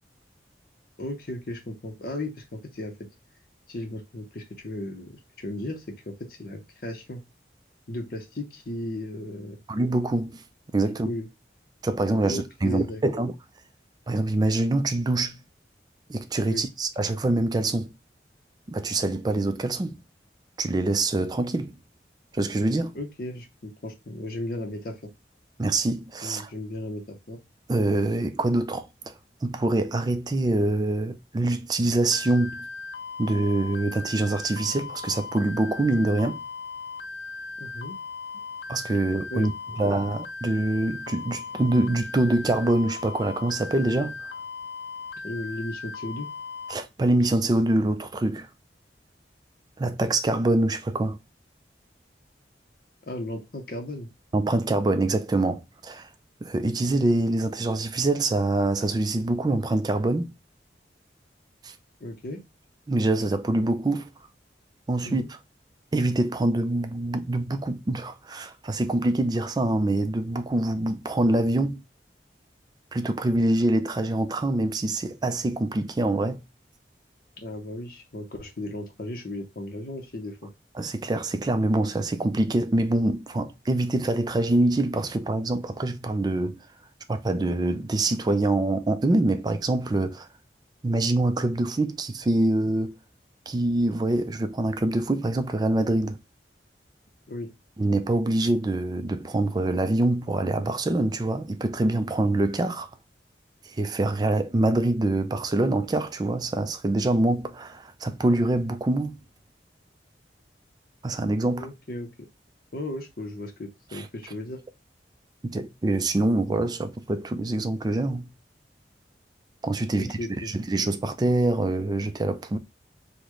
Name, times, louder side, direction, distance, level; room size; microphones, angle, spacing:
voice 1, 1.0-2.9 3.7-7.2 7.9-9.6 11.0-11.3 12.2-13.0 16.5-16.6 22.9-25.0 26.2-27.4 37.6-38.0 39.3-39.8 45.2-46.3 53.1-54.1 62.0-62.4 65.0-65.3 77.4-80.5 97.3-97.5 111.6-112.1 112.7-114.6 120.0-120.5, left 1 dB, 55° left, 0.7 m, -35 dB
voice 2, 9.7-10.4 10.7-11.1 11.8-13.3 14.1-15.4 16.1-17.9 18.7-20.0 20.6-21.7 22.3-22.9 25.6-26.5 27.7-29.1 29.4-32.7 33.2-36.4 38.7-39.5 39.8-44.2 46.7-48.5 49.8-51.2 54.3-56.1 56.4-60.3 61.6-61.7 62.9-64.1 64.9-65.4 65.9-71.8 72.9-76.4 80.8-86.6 87.1-90.3 90.8-93.0 93.5-96.2 97.8-102.9 103.7-109.2 111.0-111.7 113.9-114.0 115.4-118.3 119.6-122.6, right 2 dB, 25° right, 0.3 m, -25 dB
sound 1, 32.1-46.7, left 4 dB, 85° left, 0.4 m, -38 dB
3.9 x 2.1 x 3.0 m
head